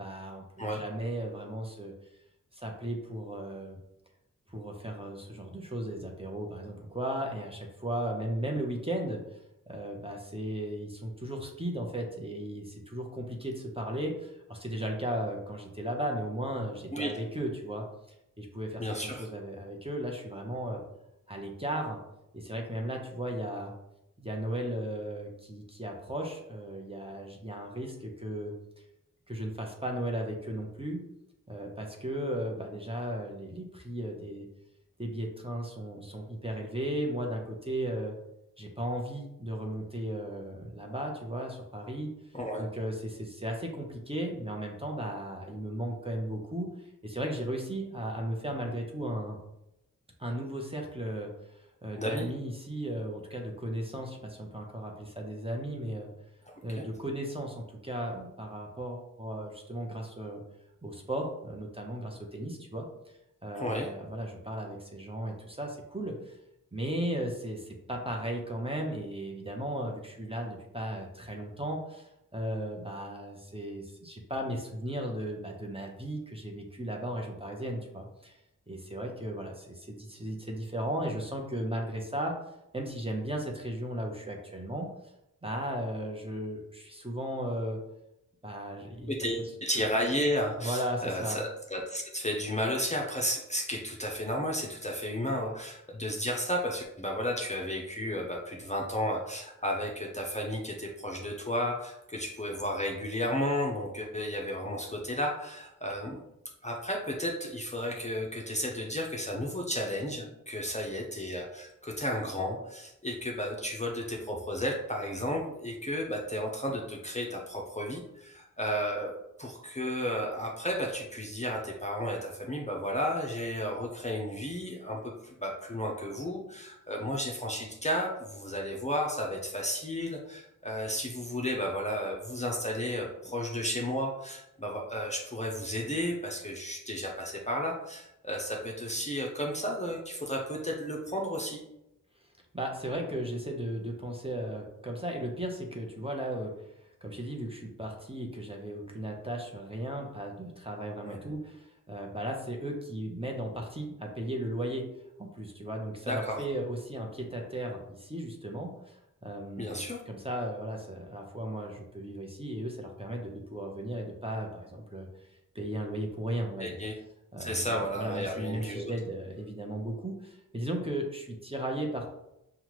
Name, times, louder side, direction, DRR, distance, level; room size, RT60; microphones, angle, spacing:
voice 1, 0.0-1.9 2.5-3.8 4.5-9.2 9.7-17.9 18.4-20.8 21.3-22.0 22.3-23.7 24.2-28.5 29.3-31.0 31.5-34.5 35.0-38.1 38.6-42.1 42.6-46.7 47.0-49.4 50.2-51.3 51.8-56.1 56.6-60.4 60.8-62.9 63.4-66.4 66.7-78.4 78.7-82.3 82.7-84.9 85.4-87.8 88.4-89.1 90.6-91.4 142.5-146.7 147.0-154.9 155.2-165.1 165.5-166.8 167.3-172.1, right 1 dB, 15° right, 1 dB, 0.8 m, -36 dB
voice 2, 18.8-19.3 42.3-42.7 52.0-52.3 56.5-56.8 63.5-63.9 89.1-106.2 106.6-119.1 119.4-141.6 151.1-151.2 156.1-156.4 159.6-160.0 166.6-166.9 167.4-168.9, equal, 20° left, 0 dB, 0.6 m, -33 dB
5.6 x 2.3 x 3.1 m, 0.85 s
wide cardioid pair, 45°, 33 cm